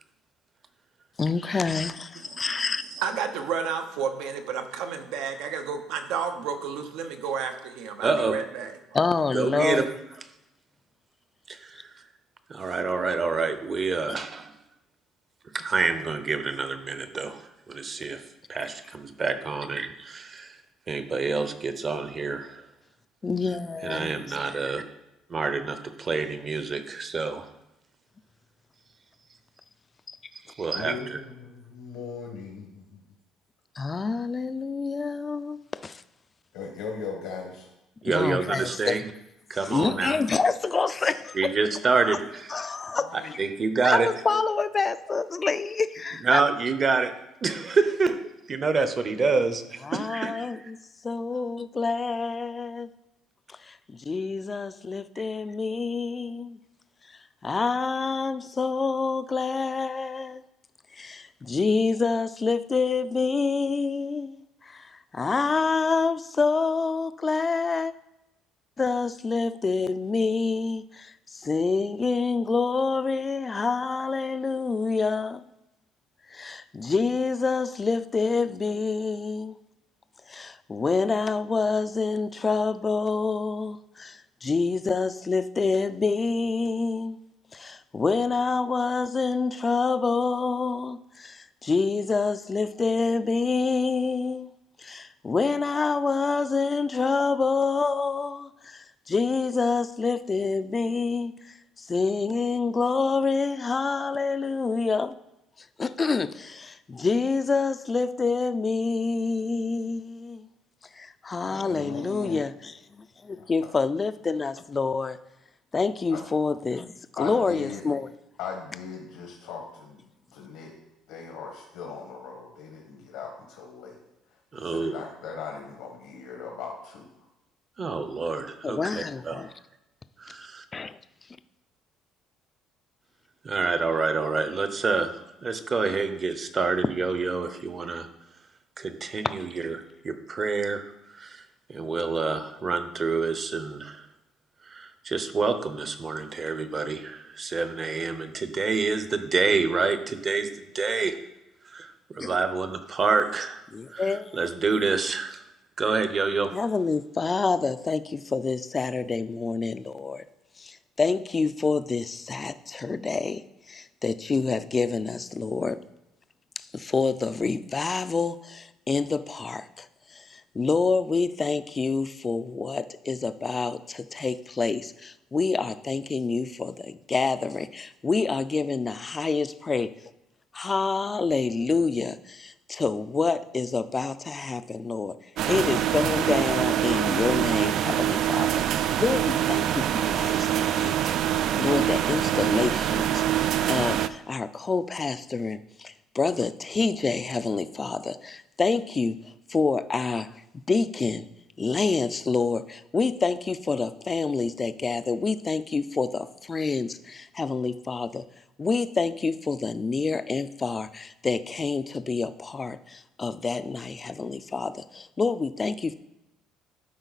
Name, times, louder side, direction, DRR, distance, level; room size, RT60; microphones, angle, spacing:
voice 1, 1.2-3.0 8.9-9.8 23.2-24.2 30.1-30.2 33.8-36.0 38.0-39.0 39.7-41.5 42.0-42.2 42.5-43.0 43.8-46.4 49.9-50.8 51.0-52.9 53.5-56.6 57.4-60.4 60.9-67.9 68.8-75.4 76.3-79.5 80.3-87.2 87.5-94.5 94.8-105.2 105.8-110.5 110.9-115.2 115.7-118.1 128.6-129.5 130.7-131.0 152.2-152.4 153.7-154.4 156.5-160.2 160.6-163.4 163.7-165.8 166.7-179.9 180.5-185.2 185.5-191.2 191.6-200.3 200.7-201.3 201.6-208.2 208.6-215.9, left 4 dB, 25° left, 13 dB, 0.4 m, -27 dB
voice 2, 2.2-8.7, right 6 dB, 85° right, 8 dB, 0.9 m, -32 dB
voice 3, 8.0-8.4 9.3-9.9 11.5-12.1 12.5-14.5 15.5-18.2 18.5-20.6 20.9-22.7 23.8-24.8 25.3-27.5 30.3-31.2 38.0-39.1 39.5-40.2 41.3-42.7 43.4-44.1 46.2-47.2 47.4-48.2 48.5-50.7 124.5-124.9 127.8-129.6 130.2-130.6 133.4-138.1 138.8-139.8 140.0-144.1 144.6-151.2 151.6-153.6 153.9-155.5 155.8-156.5, right 4 dB, 30° right, 10 dB, 0.7 m, -27 dB
voice 4, 30.7-33.0 36.5-37.7 39.8-40.1 42.9-43.3 111.4-112.4 116.1-116.2 117.2-117.8 118.4-120.7 121.1-124.0 124.3-127.2, left 5 dB, 90° left, 0 dB, 1.5 m, -39 dB
sound 1, 185.4-194.1, right 11 dB, 60° right, 0.3 m, -25 dB
12.5 x 4.7 x 4.1 m, 0.93 s
cardioid pair, 135°, 0 cm